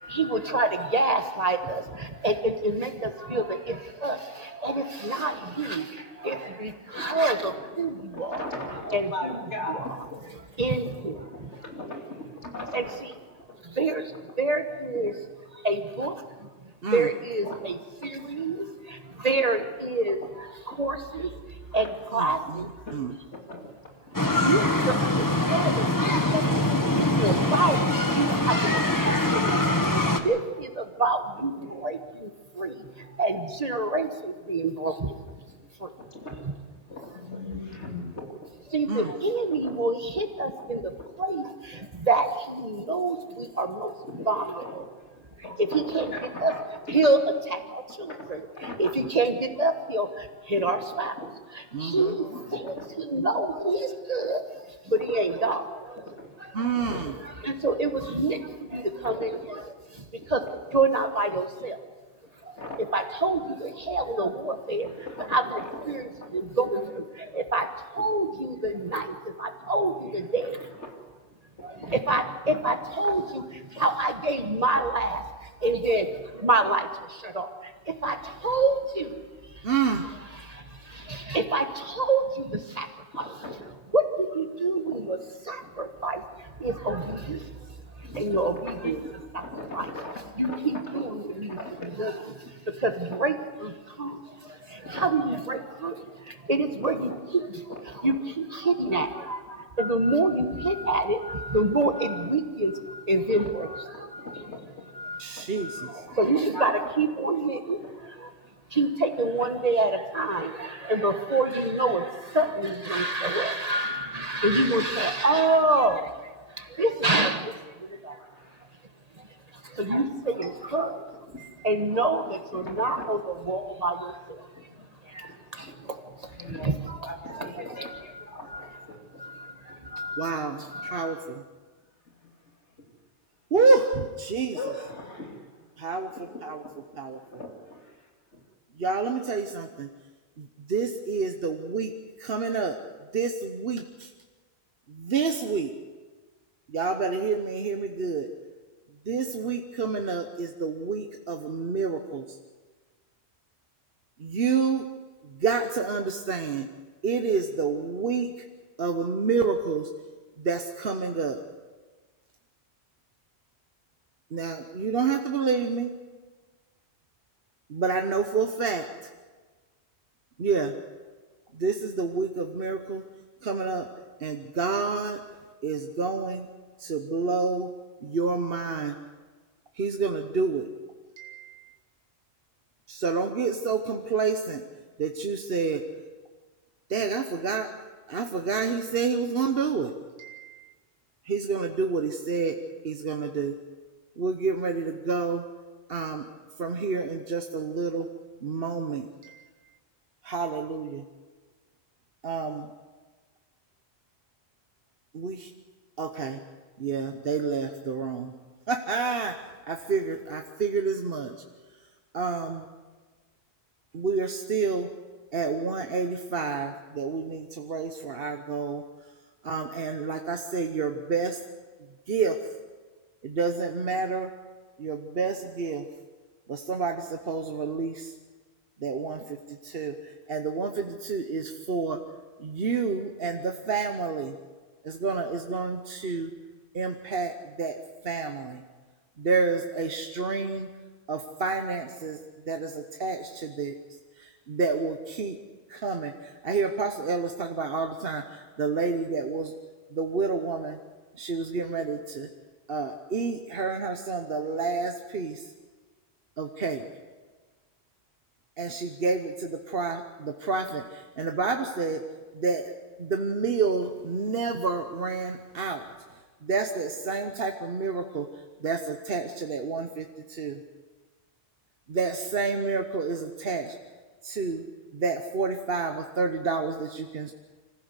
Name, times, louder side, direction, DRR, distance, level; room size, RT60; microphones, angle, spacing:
voice 1, 0.0-7.5 7.8-8.5 8.9-9.4 9.7-10.0 10.6-11.5 12.7-13.1 13.6-15.1 15.6-16.5 16.9-21.3 21.7-21.9 22.1-22.7 24.3-26.4 27.0-27.8 28.1-35.2 35.8-35.9 38.7-43.9 44.3-44.8 45.6-46.1 46.4-46.5 46.9-47.2 47.5-48.4 48.8-51.2 51.5-54.4 54.8-56.0 57.4-59.6 59.9-60.4 60.7-61.8 62.4-62.5 62.9-64.9 65.3-65.6 65.9-70.6 71.6-75.2 75.6-79.2 79.6-79.7 80.4-83.4 83.9-85.2 85.4-87.4 88.0-89.0 89.3-89.4 89.7-89.9 90.4-91.6 92.0-97.7 98.0-104.4 104.9-105.3 105.6-108.3 108.7-116.1 116.6-118.2 119.2-119.3 119.6-121.0 121.6-124.5 125.0-126.0 126.4-127.0 127.3-127.5 127.8-128.2 128.5-128.8 129.2-130.3 130.7-131.1, right 2 dB, 35° right, 7 dB, 1.4 m, -27 dB
voice 2, 1.6-2.2 5.3-5.5 6.9-7.7 8.1-10.2 10.9-13.0 13.5-13.6 14.9-15.1 17.4-17.6 18.0-18.4 19.4-19.5 20.7-20.8 21.2-21.3 21.7-22.1 22.8-23.0 23.3-23.7 24.1-24.4 26.2-27.8 30.2-30.3 31.4-31.7 35.4-35.5 36.1-36.5 36.8-38.5 39.0-39.2 39.6-39.8 40.6-40.7 41.0-41.1 44.1-44.3 44.6-44.9 45.2-47.0 48.0-48.9 50.6-50.9 51.2-51.3 51.9-52.9 54.9-55.0 55.5-55.6 56.2-56.3 56.8-57.0 58.0-58.1 59.0-59.5 60.2-60.5 62.6-62.8 64.8-66.0 70.0-70.2 70.6-71.0 71.6-72.2 72.5-72.6 73.0-73.1 73.7-74.1 74.7-74.8 78.2-78.4 80.9-81.3 83.1-83.6 84.9-85.0 85.6-85.7 87.0-87.2 88.0-88.9 89.4-91.0 91.5-92.0 92.4-92.5 93.1-93.2 94.2-94.6 94.8-95.8 96.5-97.2 97.7-98.2 99.6-99.7 100.8-100.9 101.7-101.9 103.3-103.4 104.2-104.8 105.4-105.5 106.1-106.2 106.5-106.9 107.8-107.9 109.3-109.6 116.7-116.8 118.2-118.7 119.8-119.9 120.6-120.8 121.3-121.4 122.0-122.1 122.5-123.1 124.5-125.8 126.3-129.2 132.2-132.3 132.8-132.9 134.5-135.5 136.2-136.3 136.6-136.7 137.3-138.1 138.3-138.4, left 1 dB, 80° left, 1 dB, 3.3 m, -40 dB
voice 3, 22.1-23.1 38.9-39.1 51.7-52.2 56.5-57.1 79.6-80.1 105.2-106.0 120.4-120.5 121.4-121.5 130.2-130.6 130.9-131.4 133.5-134.6 135.8-136.1 136.4-136.6 137.0-137.2 138.8-139.9 140.4-141.9 142.2-142.8 143.1-144.1 144.9-145.7 146.7-148.3 149.0-152.4 154.2-154.8 155.2-156.7 157.0-158.4 158.8-159.9 160.4-161.4 164.3-165.9 167.7-169.1 170.4-170.7 171.5-173.0 173.4-173.9 174.2-175.2 175.6-176.5 176.8-177.7 178.0-178.9 179.7-180.7 181.2-181.7 182.9-184.6 185.0-185.8 186.9-187.7 188.1-189.9 190.2-190.7 191.2-192.6 192.8-193.5 194.2-195.4 195.9-196.2 196.6-198.1 198.4-199.4 200.2-201.0 202.2-202.7 205.1-205.5 206.0-206.4 206.8-208.3 208.7-211.4 212.1-212.6 213.9-214.9 215.3-218.8 219.4-221.4 222.1-222.5 223.2-224.3 224.8-225.8 226.5-228.1 228.8-232.0 232.4-234.4 234.8-236.3 236.7-238.6 239.2-240.7 241.1-242.2 242.5-243.8 244.2-245.4 245.7-249.5 249.9-250.8 251.2-252.3 252.7-255.5 256.4-256.8 258.6-262.0 262.3-262.7 263.0-265.8 266.1-268.3 268.6-270.6 271.9-273.8 274.2-274.6 274.9-277.3, right 4 dB, 60° right, 5 dB, 1.2 m, -29 dB
sound 1, 24.1-30.2, left 1 dB, 15° left, 1.4 m, -23 dB
25.5 x 15.0 x 8.1 m, 1.4 s
omnidirectional pair, 1.2 m